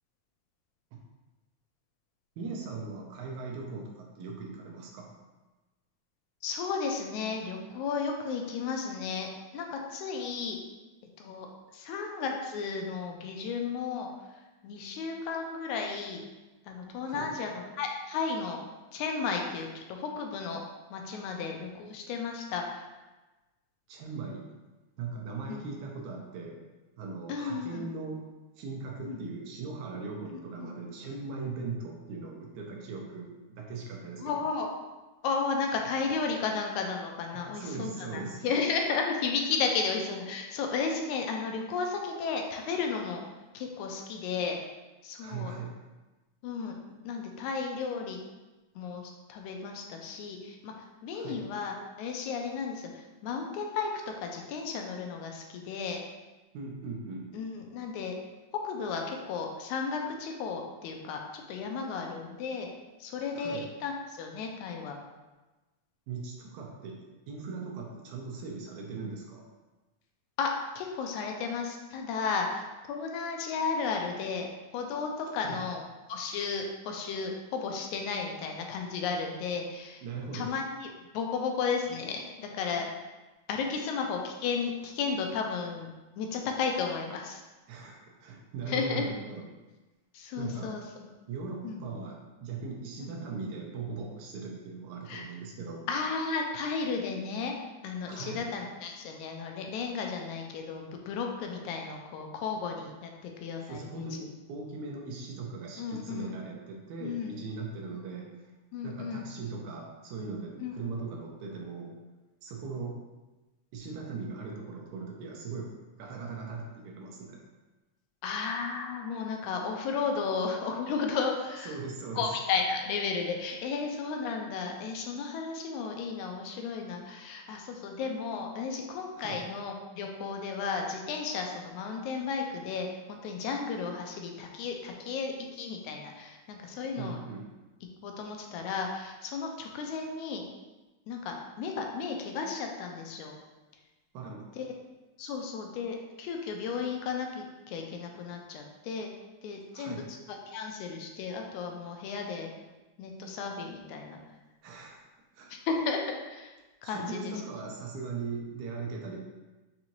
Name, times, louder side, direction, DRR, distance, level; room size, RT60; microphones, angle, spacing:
voice 1, 2.4-5.1 17.1-17.3 23.9-24.5 25.0-26.6 27.0-28.2 28.6-34.5 37.3-38.6 45.2-45.7 51.1-51.4 56.5-57.4 63.3-63.6 66.1-69.5 75.4-75.6 80.0-80.5 87.7-89.5 90.4-90.7 91.3-95.9 98.1-98.5 103.7-104.2 104.5-108.4 108.8-112.0 112.4-113.0 113.7-117.4 121.7-122.3 129.2-129.4 137.0-137.5 144.1-144.5 145.2-145.3 149.7-150.1 154.6-155.0 155.3-155.6 156.8-159.2, right 4 dB, 85° right, 0 dB, 2.1 m, -39 dB
voice 2, 6.4-10.6 11.2-14.1 14.6-16.2 16.7-18.6 18.9-20.6 20.9-22.8 25.5-25.6 27.3-27.9 29.0-29.2 30.3-30.8 34.2-34.8 35.2-43.2 43.5-44.6 45.0-45.5 46.4-48.2 48.8-50.7 51.0-56.0 57.3-58.1 58.5-62.7 63.0-65.0 70.4-75.8 76.1-80.0 80.3-80.9 81.1-82.9 83.5-85.9 86.2-87.4 88.7-89.0 90.1-90.8 91.6-91.9 93.0-93.1 95.1-95.2 95.9-97.6 97.8-104.2 105.8-106.4 107.0-107.4 108.7-109.3 110.6-110.7 118.2-121.8 122.2-137.2 138.0-140.4 141.1-143.3 144.5-144.7 145.2-149.1 149.4-152.5 153.0-154.2 155.7-156.5 156.8-157.4, left 5 dB, 85° left, 2 dB, 2.0 m, -34 dB
5.6 x 2.6 x 2.9 m, 1.2 s
omnidirectional pair, 3.4 m